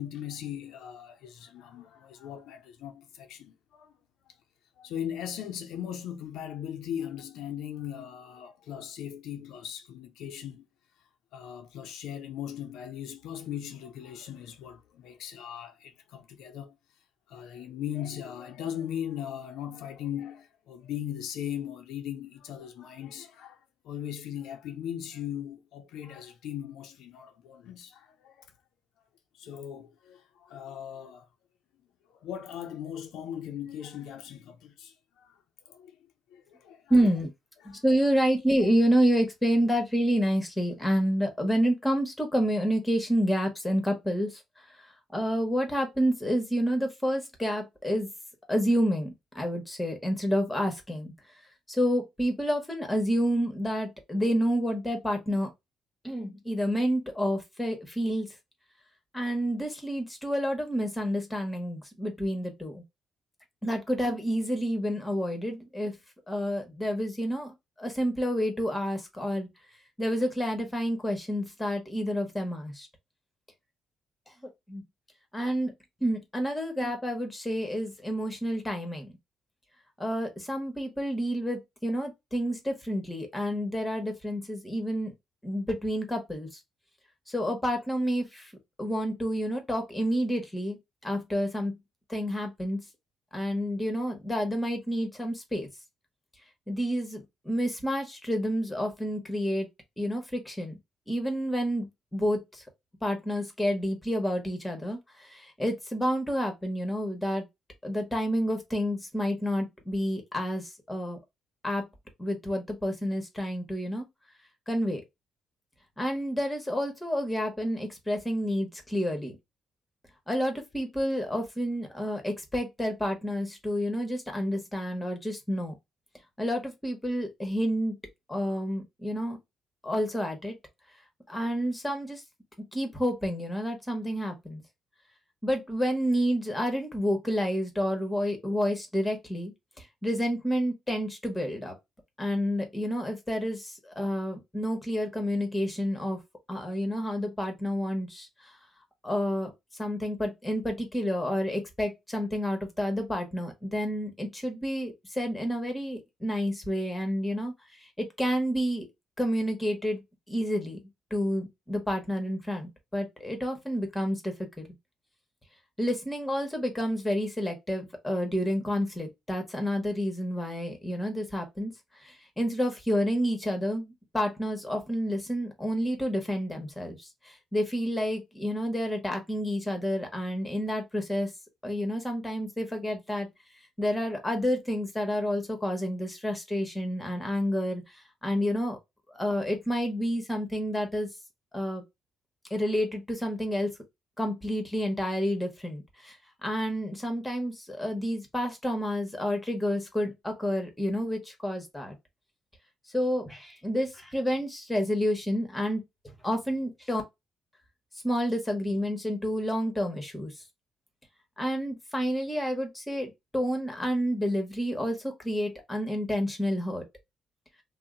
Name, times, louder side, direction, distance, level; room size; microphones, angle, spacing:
voice 1, 0.0-3.9 4.8-10.7 11.3-16.8 17.3-28.5 29.3-31.3 32.1-35.4 35.7-36.0 36.3-37.0 37.6-37.8, left 10 dB, 85° left, 0.4 m, -39 dB
voice 2, 36.9-37.3 37.6-44.4 45.1-48.1 48.5-51.1 51.7-55.5 56.0-58.3 59.1-62.8 63.6-66.0 66.3-69.5 70.0-72.9 74.4-74.8 75.3-75.7 76.0-79.1 80.0-85.1 85.4-86.5 87.3-88.5 88.8-91.8 92.1-92.8 93.3-95.7 96.7-99.7 100.0-100.8 101.1-102.6 103.0-107.5 107.8-111.2 111.6-111.9 112.2-114.1 114.7-115.0 116.0-119.4 120.3-125.7 126.4-128.0 128.3-129.4 129.8-130.6 131.3-132.2 132.7-134.6 135.4-141.8 142.2-146.2 146.5-148.5 149.0-149.5 149.8-157.5 157.8-158.9 159.2-160.8 161.1-164.7 165.8-181.3 181.6-183.3 183.8-188.8 189.1-191.1 191.5-191.8 192.5-193.7 194.2-196.2 196.4-202.0 202.9-205.8 206.2-207.0 208.0-210.3 211.4-216.8, equal, 10° left, 1.1 m, -29 dB
2.7 x 2.0 x 3.6 m
cardioid pair, 90°, 0 cm